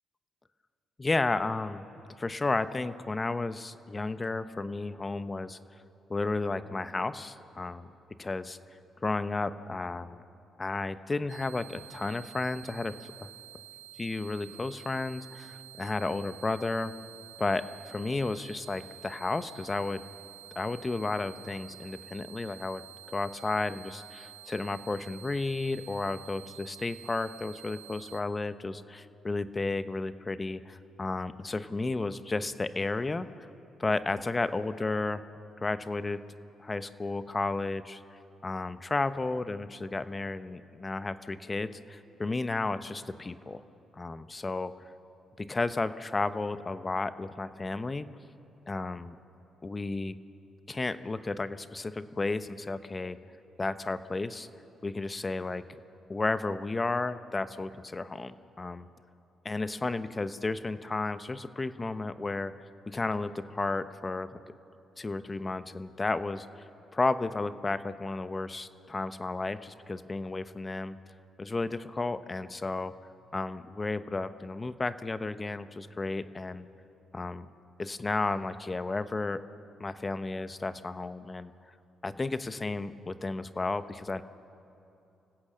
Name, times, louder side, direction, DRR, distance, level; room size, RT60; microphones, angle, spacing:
voice 1, 1.0-1.8 2.2-5.6 6.1-7.9 8.2-8.6 9.0-10.2 10.6-13.3 14.0-16.9 17.4-20.0 20.5-22.8 23.1-33.5 33.8-35.2 35.6-36.2 36.6-43.6 44.0-44.7 45.4-48.1 48.7-49.2 49.6-50.2 50.7-53.2 53.6-54.5 54.8-55.6 56.1-58.9 59.4-62.5 62.9-64.3 65.0-66.6 66.9-71.0 71.4-72.9 73.3-76.7 77.1-77.5 77.8-79.4 79.8-81.5 82.0-84.2, left 3 dB, 30° left, 12 dB, 1.1 m, -33 dB
sound 1, 11.3-28.2, right 13 dB, 85° right, 1.1 m, -50 dB
29.0 x 16.5 x 6.5 m, 2.7 s
hypercardioid pair, 45°, 0 cm